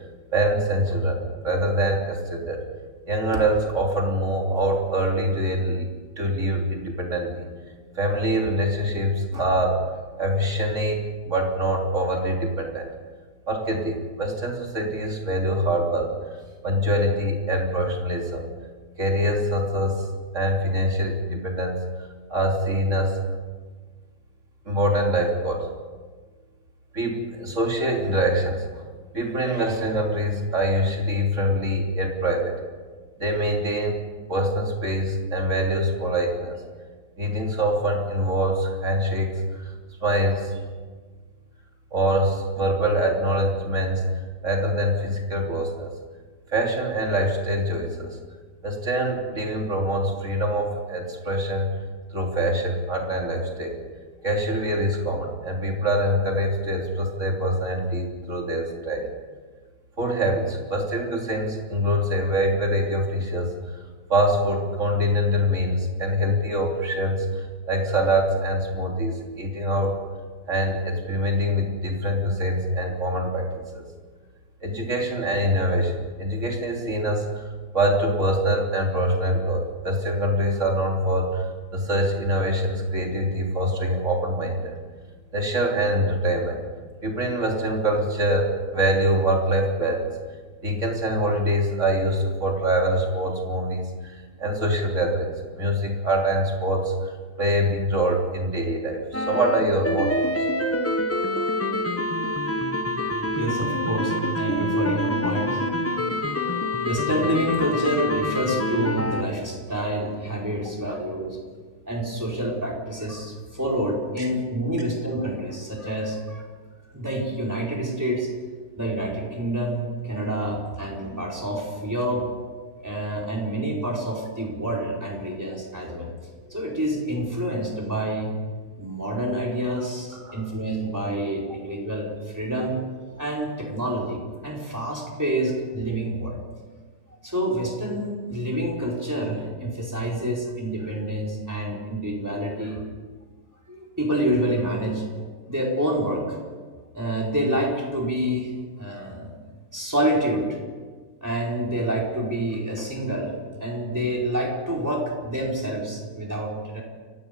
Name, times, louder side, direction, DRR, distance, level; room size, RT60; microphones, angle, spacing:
voice 1, 0.3-2.6 3.1-5.9 6.2-7.4 8.0-9.8 10.2-12.9 13.5-16.1 16.6-18.5 19.0-20.0 20.3-21.8 22.3-23.1 24.7-25.7 26.9-28.8 29.1-32.6 33.2-34.0 34.3-36.6 37.2-39.7 40.0-40.6 41.9-44.0 44.4-45.9 46.5-48.2 48.6-51.7 52.1-53.8 54.2-59.1 60.0-63.5 64.1-69.9 70.5-73.8 74.6-77.4 77.7-84.7 85.3-86.6 87.0-90.1 90.6-97.1 97.4-100.3 114.2-114.3 130.1-130.4, equal, 50° right, 0 dB, 3.8 m, -24 dB
sound 1, 99.1-109.2, left 1 dB, 10° left, 1.3 m, -26 dB
voice 2, 103.2-105.6 106.8-111.4 111.9-116.4 116.9-118.3 118.8-122.2 122.8-126.1 126.4-128.3 128.8-132.1 132.3-132.8 133.2-136.4 137.2-142.8 143.7-145.0 145.5-146.4 146.9-149.3 149.7-150.6 151.2-153.3 153.6-156.8, right 1 dB, 10° right, -3 dB, 5.0 m, -27 dB
30.0 x 16.5 x 5.4 m, 1.4 s
omnidirectional pair, 1.7 m